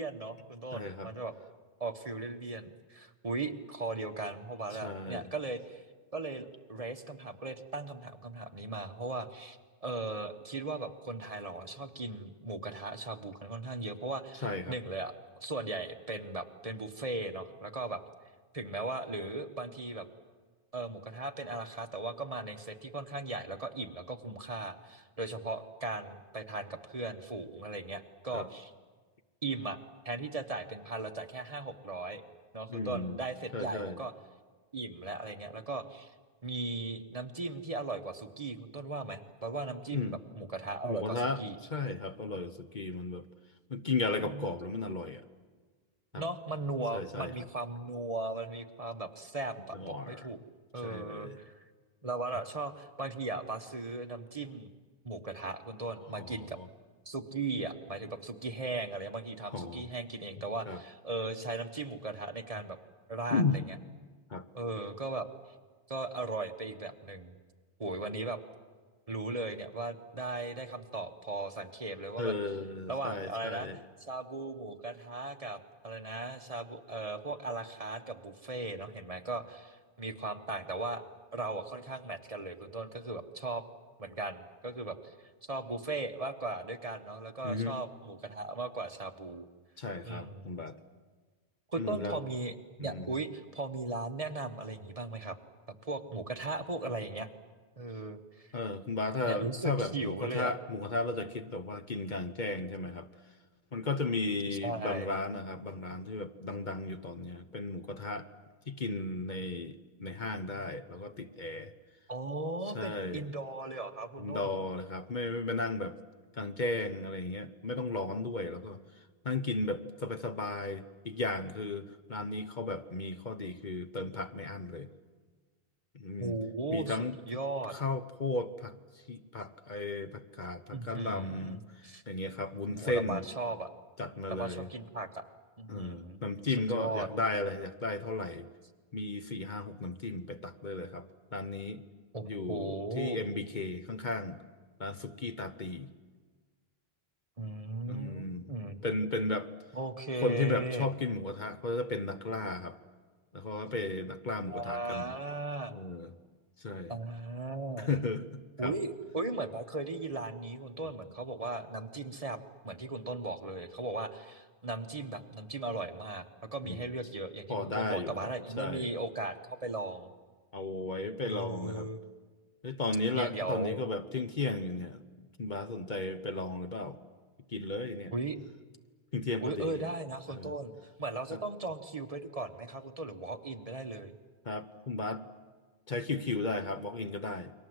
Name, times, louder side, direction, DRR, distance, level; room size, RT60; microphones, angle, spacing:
voice 1, 0.0-1.3 1.8-5.8 6.1-15.1 15.4-18.0 18.5-20.0 20.7-28.7 29.4-29.8 30.0-32.2 32.5-34.1 34.7-36.1 36.4-41.6 44.2-44.4 46.1-50.4 50.7-51.6 52.0-54.7 55.0-56.6 57.0-62.8 63.1-63.6 64.5-65.3 65.9-67.4 67.8-68.4 69.1-72.3 72.9-73.7 74.0-81.0 81.3-83.6 84.0-85.1 85.5-89.5 90.0-90.5 91.7-95.4 95.9-97.3 97.8-98.5 99.3-100.5 104.6-105.1 112.1-114.5 126.2-127.7 130.7-132.0 132.7-133.7 134.3-135.2 135.6-136.2 136.7-137.1 142.1-143.2 147.4-148.8 149.7-150.9 154.5-155.7 156.9-157.9 158.6-162.4 162.6-166.3 166.5-170.1 171.2-172.0 173.1-173.8 178.1-178.4 179.4-180.7 181.0-184.1, right 2 dB, 35° right, 7 dB, 1.3 m, -37 dB
voice 2, 0.7-1.1 4.8-5.3 14.4-14.8 28.3-28.5 32.7-33.2 33.5-34.0 39.9-40.2 40.8-41.4 41.7-43.3 43.7-45.2 46.1-46.2 46.9-47.3 49.7-50.3 50.8-51.4 56.1-56.7 59.5-59.9 60.7-60.8 63.3-63.6 64.3-64.4 72.2-73.8 87.4-87.8 89.8-90.8 91.8-92.2 92.8-93.2 98.5-103.1 103.7-108.3 108.7-111.7 112.7-113.2 114.2-116.0 116.3-118.8 119.2-124.9 125.9-126.4 126.7-127.2 127.7-128.7 129.1-133.2 134.0-134.7 135.7-138.5 138.9-141.8 142.2-144.4 144.8-145.9 147.9-148.5 148.8-149.5 150.2-152.8 153.3-155.1 155.7-156.1 156.6-157.0 157.8-158.7 166.6-166.9 167.5-168.3 168.6-168.9 170.5-171.9 172.6-175.0 175.4-177.0 177.5-178.1 179.1-179.8 180.3-180.5 181.3-181.4 184.4-185.2 185.9-187.5, left 3 dB, 50° left, 9 dB, 1.2 m, -35 dB
30.0 x 23.0 x 8.0 m, 1.4 s
omnidirectional pair, 1.0 m